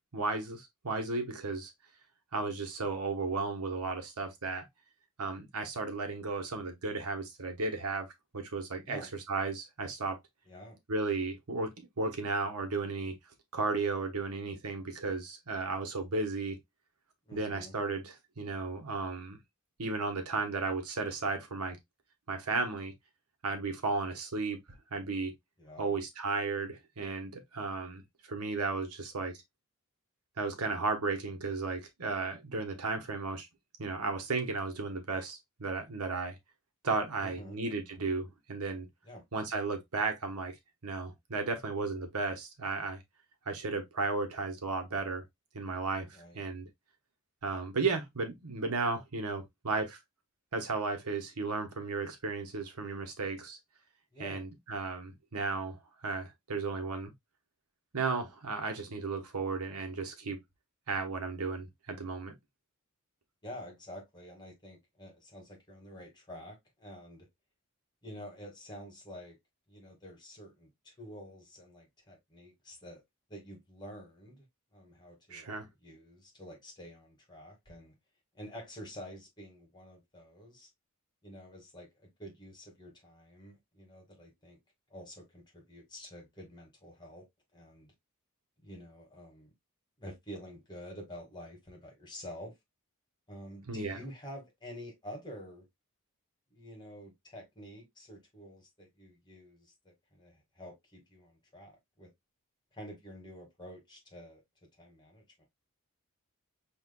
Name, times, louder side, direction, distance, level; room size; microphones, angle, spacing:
voice 1, 0.1-1.7 2.3-4.6 5.2-8.1 8.3-10.2 10.9-11.7 12.0-13.2 13.5-16.6 17.3-19.4 19.8-21.8 22.3-22.9 23.4-24.6 24.9-25.3 25.8-29.4 30.4-33.5 33.8-36.4 36.8-38.9 39.3-40.6 40.8-43.0 43.5-45.2 45.5-46.7 47.4-50.0 50.5-53.6 54.2-57.1 57.9-60.4 60.9-62.3 75.3-75.7 93.7-94.0, right 3 dB, 80° right, 1.1 m, -34 dB
voice 2, 10.5-10.8 17.3-17.7 25.6-26.0 37.2-37.6 39.0-39.2 46.1-46.4 54.1-54.4 63.4-67.3 68.0-69.4 69.7-73.0 73.3-74.5 74.7-75.5 75.8-77.9 78.3-80.7 81.2-84.6 84.9-87.3 87.5-87.9 88.6-89.5 90.0-92.5 93.3-95.7 96.5-102.1 102.7-104.4 104.8-105.5, equal, 20° left, 2.0 m, -48 dB
6.2 x 3.2 x 2.2 m
head